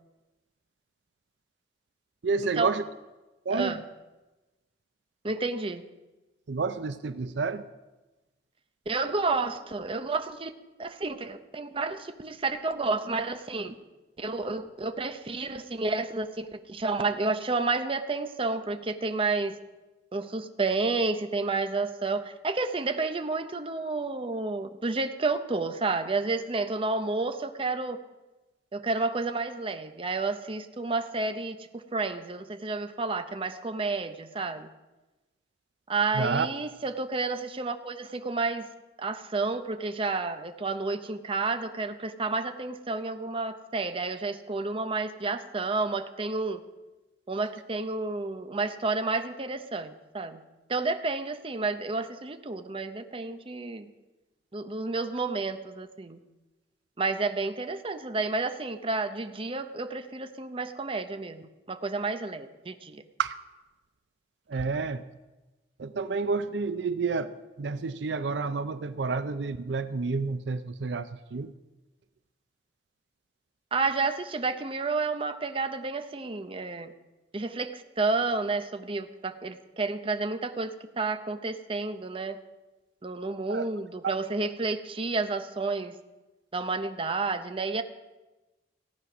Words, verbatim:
E aí, você então, gosta? Ah, não entendi. Você gosta desse tipo de série? Eu gosto, eu gosto de, assim, tem, tem vários tipos de série que eu gosto, mas assim, eu, eu, eu prefiro, assim, essas, assim, que chamam mais, eu acho que chama mais minha atenção, porque tem mais um suspense, tem mais ação. É que, assim, depende muito do, do jeito que eu tô, sabe? Às vezes, que nem tô no almoço, eu quero, eu quero uma coisa mais leve. Aí eu assisto uma série tipo Friends, eu não sei se você já ouviu falar, que é mais comédia, sabe? Já. Aí, se eu tô querendo assistir uma coisa assim com mais ação, porque já eu tô à noite em casa, eu quero prestar mais atenção em alguma série. Aí eu já escolho uma mais de ação, uma que tem um, uma que tem um, uma história mais interessante, sabe? Então depende, assim, mas eu assisto de tudo, mas depende do- dos meus momentos, assim. Mas é bem interessante isso daí. Mas assim, pra, de dia eu prefiro assim mais comédia mesmo. Uma coisa mais leve, de dia. É. Eu também gosto de, de, de, de assistir agora a nova temporada de Black Mirror. Não sei se você já assistiu. Ah, já assisti. Black Mirror é uma pegada bem assim, é, de reflexão, né? Sobre o que tá- eles querem trazer muita coisa que está acontecendo, né? No, no mundo, para você refletir as ações da humanidade, né? E é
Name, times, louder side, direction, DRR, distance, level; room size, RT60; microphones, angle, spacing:
voice 1, 2.2-2.8 3.5-3.8 6.5-7.7 36.1-36.5 63.2-63.4 64.5-65.0 65.8-67.3 67.6-71.5 83.5-83.6 84.0-84.1, right 4 dB, 75° right, 12 dB, 0.5 m, -29 dB
voice 2, 5.2-5.8 8.9-10.5 10.8-13.7 14.2-19.6 20.1-28.0 28.7-34.7 35.9-38.7 39.0-46.6 47.3-50.4 50.7-53.9 54.5-56.2 57.0-63.0 73.7-76.9 77.3-82.4 83.0-86.0 86.5-87.8, right 3 dB, 30° right, 8 dB, 0.8 m, -30 dB
15.5 x 9.6 x 6.0 m, 1.1 s
head